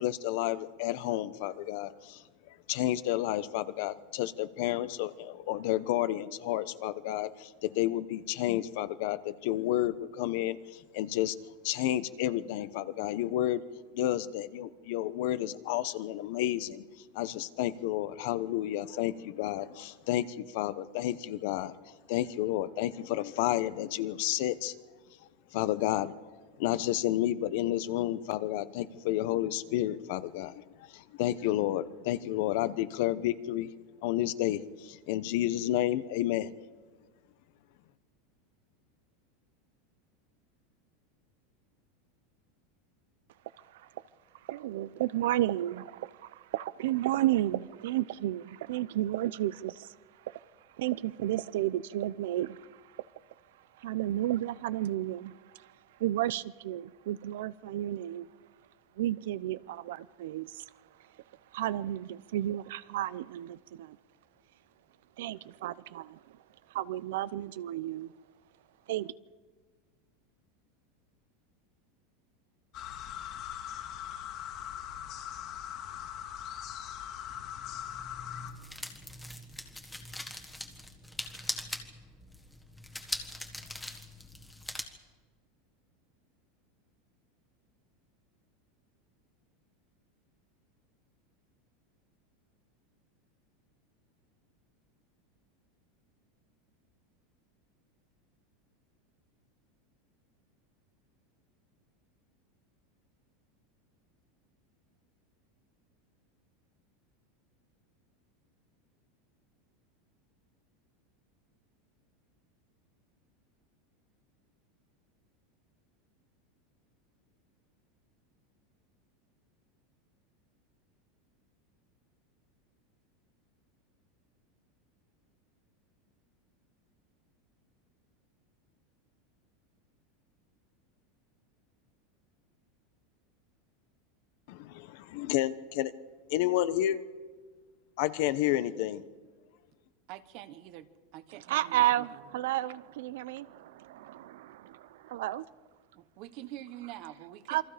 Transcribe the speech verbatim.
Bless their lives at home, Father God. Change their lives, Father God. Touch their parents or, or their guardians' hearts, Father God, that they would be changed, Father God, that your word would come in and just change everything, Father God. Your word does that. Your, your word is awesome and amazing. I just thank you, Lord. Hallelujah. Thank you, God. Thank you, Father. Thank you, God. Thank you, Lord. Thank you for the fire that you have set, Father God, not just in me, but in this room, Father God. Thank you for your Holy Spirit, Father God. Thank you, Lord. Thank you, Lord. I declare victory on this day. In Jesus' name, amen. Good morning. Good morning. Thank you. Thank you, Lord Jesus. Thank you for this day that you have made. Hallelujah, hallelujah. We worship you. We glorify your name. We give you all our praise. Hallelujah, for you are high and lifted up. Thank you, Father God, how we love and adore you. Thank you. Can can anyone hear? I can't hear anything. I can't either. I can't hear Uh-oh. Hello? Can you hear me? Hello? We can hear you now, but we can.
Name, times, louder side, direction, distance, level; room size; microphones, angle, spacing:
voice 1, 0.0-2.2 2.5-11.4 11.6-13.6 13.9-16.8 17.1-21.7 22.1-24.7 25.5-26.1 26.6-30.6 30.9-33.7 34.0-36.5 134.5-135.9 136.3-137.0 138.0-139.0, left 14 dB, 55° left, 1.0 m, -31 dB
voice 2, 44.5-49.9 50.2-50.4 50.8-53.1 53.8-55.7 56.0-58.3 59.0-60.6 61.5-64.0 65.2-66.4 66.7-68.1 68.9-69.1 141.5-145.5 147.5-147.6, right 14 dB, 70° right, 0.6 m, -32 dB
sound 1, 72.7-78.5, left 10 dB, 35° left, 2.4 m, -41 dB
sound 2, 77.3-84.8, left 1 dB, 5° left, 1.6 m, -42 dB
voice 3, 140.1-140.9 141.1-142.0 145.9-147.6, right 14 dB, 40° right, 1.2 m, -45 dB
28.0 x 24.0 x 5.1 m
supercardioid pair, 170°, 0 cm